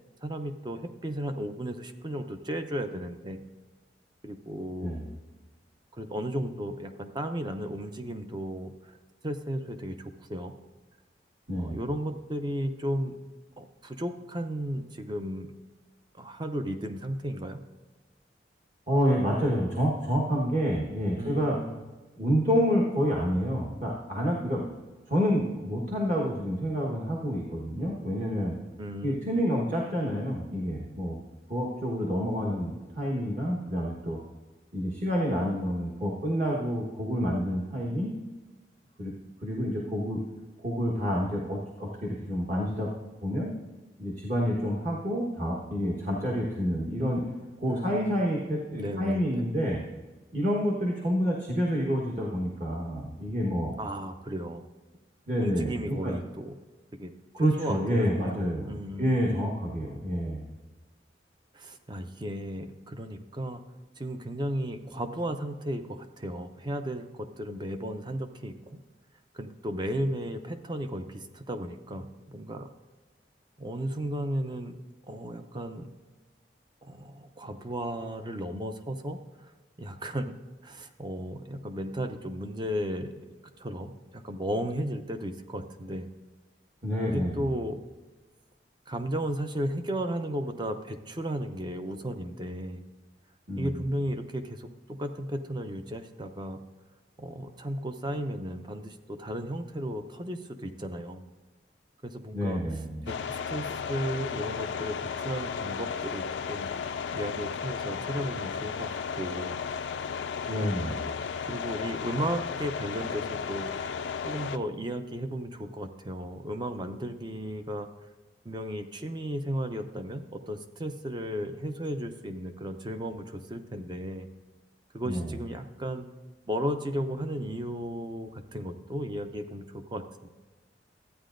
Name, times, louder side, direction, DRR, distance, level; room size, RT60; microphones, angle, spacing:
voice 1, 0.2-3.4 4.2-5.0 5.9-9.0 9.2-10.5 11.6-13.2 13.6-15.5 16.1-17.6 21.1-21.8 28.8-29.2 47.7-48.3 48.7-49.5 53.8-54.6 55.4-56.5 56.9-57.1 57.4-59.1 61.5-63.6 64.0-68.8 69.3-72.7 73.6-74.8 75.1-75.9 76.8-79.2 79.8-80.4 80.6-83.3 83.6-86.1 87.0-87.8 88.9-92.9 93.6-96.6 97.2-101.3 102.0-102.6 103.1-106.7 107.1-109.5 110.5-110.8 111.5-113.7 114.2-117.9 118.4-124.3 124.9-126.1 126.5-130.0, equal, 25° right, 8 dB, 0.5 m, -34 dB
voice 2, 11.5-11.8 18.9-21.6 22.2-24.7 25.1-28.5 29.0-31.2 31.5-34.2 34.7-38.2 39.0-39.1 39.4-40.2 40.6-42.9 43.2-43.6 44.0-47.3 47.6-49.8 50.3-53.7 55.3-56.1 57.3-60.4 86.8-87.4 93.5-93.8 102.3-103.1 110.5-111.0 125.0-125.3, equal, 40° right, -3 dB, 1.3 m, -28 dB
sound 1, 103.1-114.6, left 6 dB, 85° left, 0.4 m, -34 dB
13.0 x 9.1 x 2.6 m, 1.2 s
head